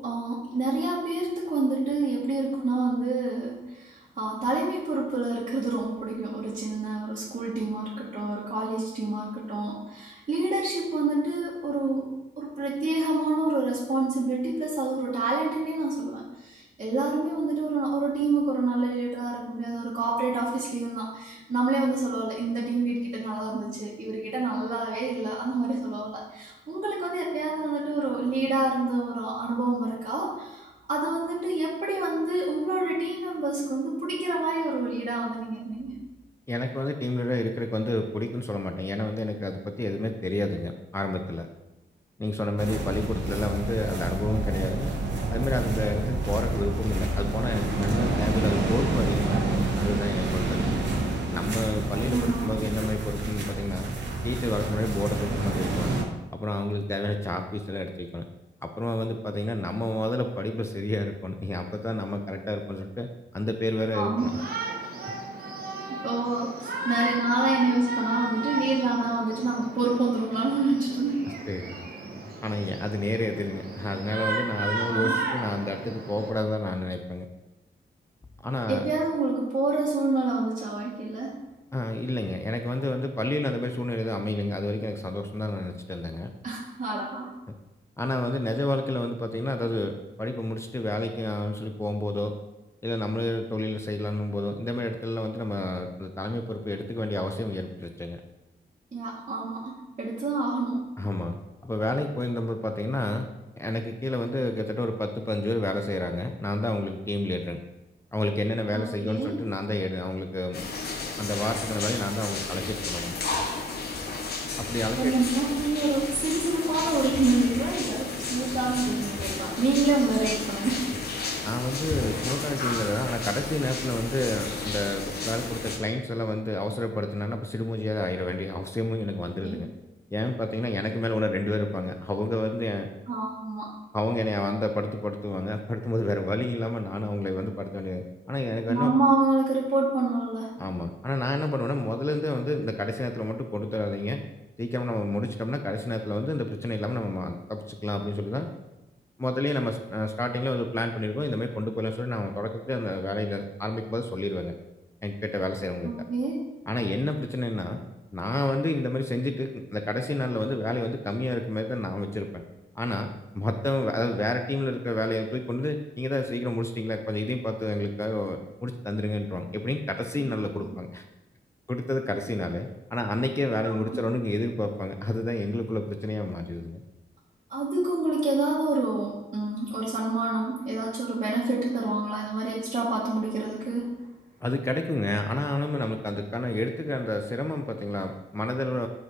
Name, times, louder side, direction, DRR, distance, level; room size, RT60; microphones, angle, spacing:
voice 1, 0.0-12.0 12.4-35.9 52.1-52.5 63.9-64.3 66.0-71.3 74.8-75.1 78.7-81.3 86.4-87.3 98.9-100.8 108.7-109.4 115.0-120.9 129.4-129.6 133.1-133.7 138.7-140.5 155.8-156.4 170.2-170.3 173.6-173.7 177.5-183.9, right 2 dB, 40° right, -7 dB, 1.3 m, -27 dB
voice 2, 36.5-41.5 42.2-44.9 45.3-50.9 51.3-53.9 54.2-56.0 56.3-58.2 58.6-64.3 71.5-71.8 72.4-77.3 78.4-78.9 81.7-86.3 88.0-92.3 92.8-98.2 101.0-101.4 101.6-103.3 103.5-107.6 108.1-110.7 111.2-113.1 114.6-115.1 121.4-129.7 130.1-132.9 133.9-138.9 140.6-144.2 144.6-148.5 149.2-154.5 155.0-155.9 156.7-157.8 158.1-162.4 162.8-171.0 171.7-176.8 184.4-188.9, left 1 dB, 15° left, 5 dB, 0.4 m, -30 dB
sound 1, 42.6-56.0, right 2 dB, 75° right, 1.1 m, -28 dB
Shout, 64.2-76.3, right 3 dB, 60° right, 1.0 m, -34 dB
sound 2, 110.5-125.8, left 3 dB, 60° left, 0.8 m, -33 dB
9.2 x 4.2 x 3.1 m, 1.0 s
wide cardioid pair, 140°, 18 cm